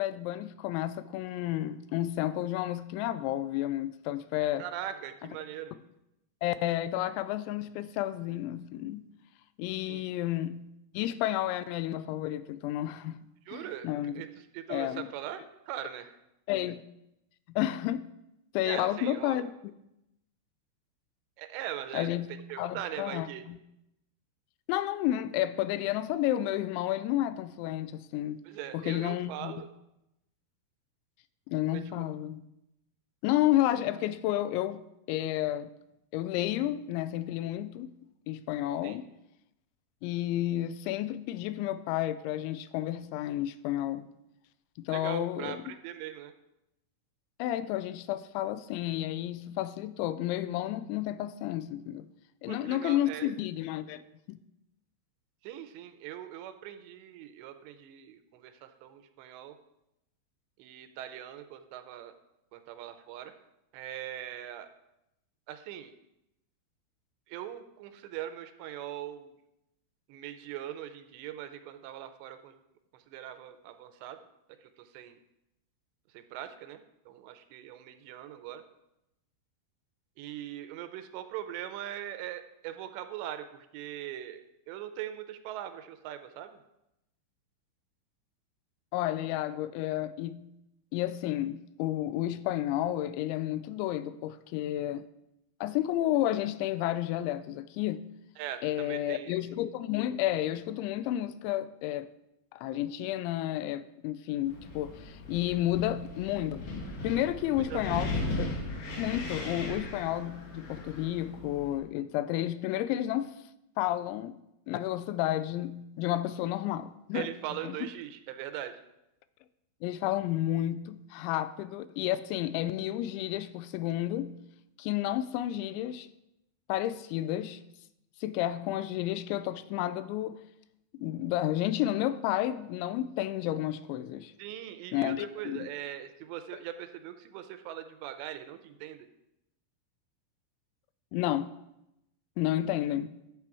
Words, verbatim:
Bad Bunny que começa com um sample de uma música que minha avó ouvia muito. Então, tipo, é. Caraca, que maneiro. É, então acaba sendo especialzinho, assim. E, e espanhol é a minha língua favorita, então não. Jura? Não, e tu é. sabe falar? Claro, né? Sei. Sei, é, falo com meu pai. É, mas a gente tem que perguntar, né, Maqui? Não, não, não é, poderia não saber. O meu irmão, ele não é tão fluente assim. Pois é, porque ele não fala. Ele não mas, fala. Tipo... Não, relaxa. É porque, tipo, eu, eu, é, eu leio, né? Sempre li muito em espanhol. Sim. E sempre pedi pro meu pai pra gente conversar em espanhol. Então, legal, pra aprender mesmo, né? É, então a gente só se fala assim, e aí isso facilitou. O meu irmão não, não tem paciência, entendeu? Não, não que ele não se vire, mas... Sim, sim. Eu, eu aprendi eu aprendi conversação em espanhol e italiano quando tava, quando tava lá fora. É, assim, eu considero meu espanhol mediano hoje em dia, mas enquanto eu tava lá fora eu considerava avançado, até que eu tô sem, tô sem prática, né? Então acho que é um mediano agora. E o meu principal problema é, é, é vocabulário, porque eu não tenho muitas palavras que eu saiba, sabe? Olha, Iago, é, e, e assim, o, o espanhol, ele é muito doido, porque assim como a gente tem vários dialetos aqui, é, é, eu escuto muito, é, eu escuto muita música é, argentina, é, enfim, tipo, e muda muito. Primeiro que o espanhol, muito, o, o espanhol de Porto Rico, etcétera, eles, primeiro que eles não falam na velocidade de uma pessoa normal. Eles falam em dois x, é verdade. Eles falam muito rápido e, assim, é mil gírias por segundo, que não são gírias parecidas sequer com as gírias que eu tô acostumada do, da Argentina. Meu pai não entende algumas coisas. Sim, e né? outra coisa, é, se você já percebeu que se você fala devagar, eles não te entendem? Não, não entendem.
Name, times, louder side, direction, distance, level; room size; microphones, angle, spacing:
voice 1, 0.0-4.6 6.4-9.0 9.6-10.6 10.9-13.2 13.5-14.2 14.7-15.1 16.5-16.8 17.5-18.0 18.5-19.5 21.9-22.3 22.6-23.6 24.7-28.4 28.7-29.5 31.5-32.4 33.2-34.8 35.1-35.7 36.1-37.9 38.3-39.1 40.0-44.1 44.8-45.6 47.4-52.1 52.4-54.0 54.3-54.4 88.9-90.5 90.9-95.1 95.6-98.0 98.6-102.1 102.5-106.6 107.0-108.5 109.0-113.3 113.8-114.3 114.7-117.3 117.6-117.9 119.8-124.4 124.8-126.1 126.7-127.6 128.2-130.4 131.0-134.3 134.9-135.7 141.1-141.5 142.4-143.1, left 13 dB, 90° left, 2.9 m, -31 dB
voice 2, 4.6-5.7 9.9-10.0 13.5-13.9 14.2-14.3 14.5-16.2 18.6-19.4 21.4-22.1 22.5-23.4 28.5-29.7 31.7-32.1 38.8-39.0 44.9-46.3 52.5-53.3 55.4-59.6 60.6-62.1 62.5-63.4 63.7-64.7 65.5-65.9 67.3-69.3 70.1-72.5 72.9-74.2 74.6-75.2 76.1-78.6 80.2-84.4 84.7-86.6 98.4-99.6 107.7-108.0 117.1-118.8 134.4-139.1, right 11 dB, 85° right, 2.8 m, -41 dB
Wind, 104.5-111.8, left 2 dB, 60° left, 2.8 m, -37 dB
11.0 x 7.6 x 4.7 m
omnidirectional pair, 5.2 m